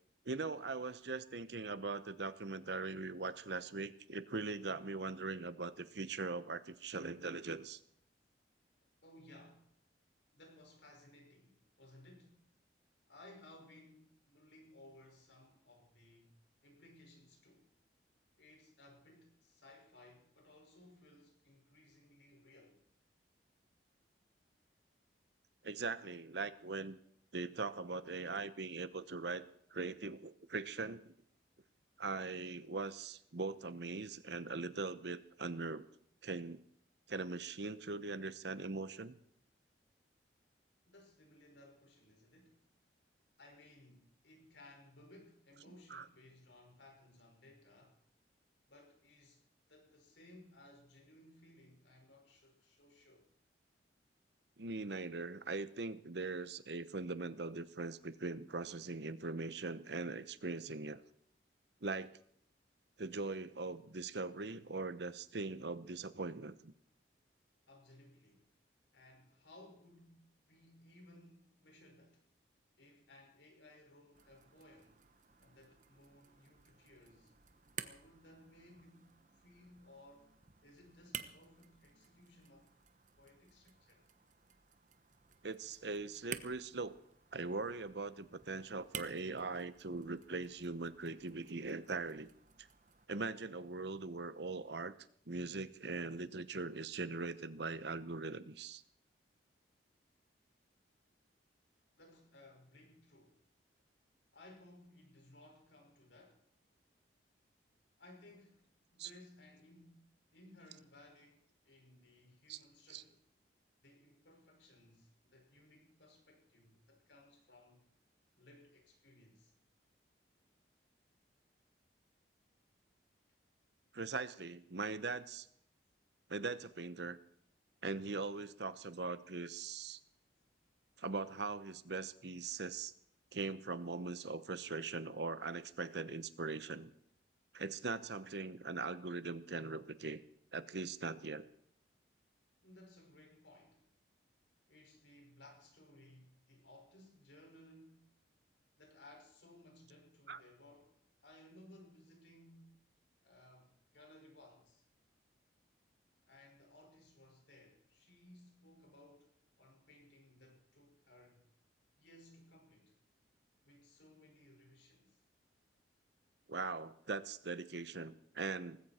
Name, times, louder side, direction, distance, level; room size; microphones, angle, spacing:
voice 1, 0.2-7.8 25.6-27.0 27.3-29.4 29.7-31.1 32.0-35.8 36.2-36.6 37.1-39.2 45.9-46.0 54.6-61.0 61.8-62.1 63.0-66.7 85.4-87.0 87.3-92.3 93.1-94.9 95.3-98.8 109.0-109.1 112.5-112.6 112.9-113.0 123.9-125.5 126.3-127.2 127.8-130.0 131.0-132.9 133.3-136.9 137.5-140.2 140.5-141.5 150.3-150.4 166.5-168.8, right 3 dB, 65° right, 0.9 m, -41 dB
voice 2, 9.0-9.8 10.3-12.4 13.1-17.7 18.4-22.8 40.9-42.6 43.4-48.0 48.7-53.3 67.7-68.5 68.9-72.3 72.8-75.0 75.4-77.4 77.8-80.3 80.6-82.7 83.2-84.0 101.9-103.4 104.3-106.5 108.0-113.2 113.8-117.9 118.4-119.5 142.6-143.9 144.7-148.1 148.8-150.9 151.2-152.8 153.2-154.8 156.2-159.3 159.6-161.5 162.0-163.0 163.6-165.2, left 1 dB, 80° left, 5.5 m, -61 dB
sound 1, 74.1-93.1, right 8 dB, 45° right, 1.0 m, -54 dB
19.5 x 16.0 x 4.4 m
head